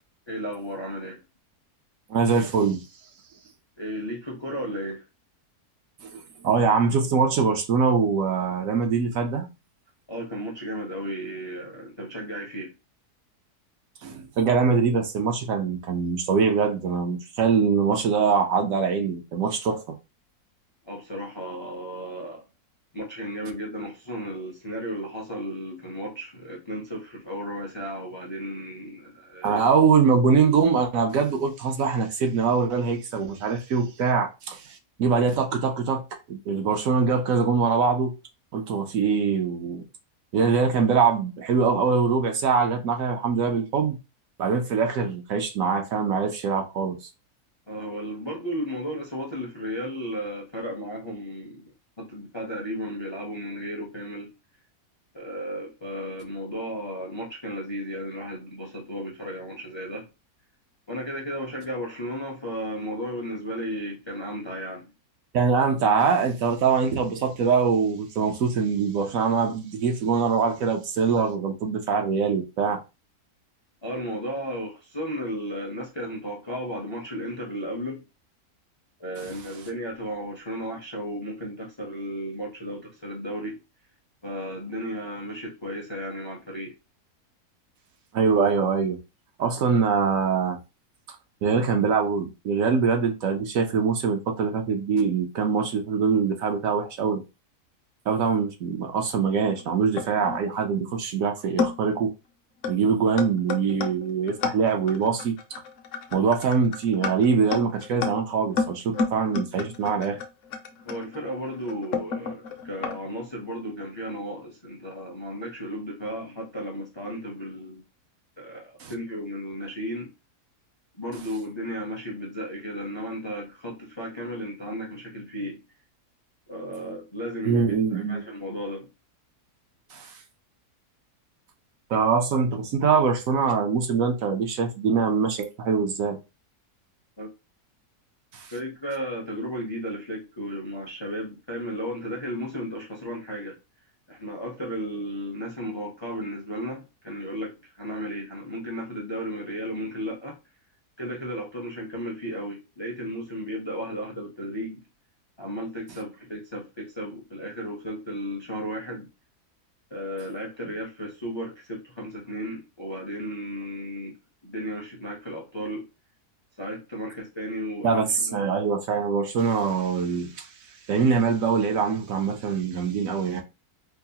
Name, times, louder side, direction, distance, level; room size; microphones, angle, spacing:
voice 1, 0.3-1.2 3.8-5.0 10.1-12.7 20.8-22.4 22.9-29.6 47.7-54.3 55.1-60.1 60.9-64.9 73.8-78.1 79.0-83.6 84.2-86.7 110.8-117.8 118.4-120.1 121.0-125.6 126.5-128.9 137.2-137.3 138.5-143.6 144.1-150.3 151.0-154.9 155.4-159.1 159.9-164.2 164.4-165.9 166.6-168.5, equal, 30° left, 0.5 m, -34 dB
voice 2, 2.1-2.8 6.0-9.5 14.0-19.9 29.4-36.0 36.3-38.1 38.5-39.8 40.3-44.0 44.4-47.0 65.3-72.8 88.1-89.0 89.4-90.6 91.4-97.2 98.1-102.1 102.7-105.4 106.1-110.2 118.8-118.9 127.4-128.2 129.9-130.1 131.9-136.2 138.3-138.5 167.8-168.1 168.3-170.5 170.9-173.4, right 5 dB, 70° right, 1.0 m, -23 dB
sound 1, 99.5-100.4 101.1-101.2 101.6-102.0 102.6-102.8 103.2-113.0, left 5 dB, 65° left, 0.9 m, -31 dB
4.6 x 2.0 x 2.7 m
omnidirectional pair, 1.6 m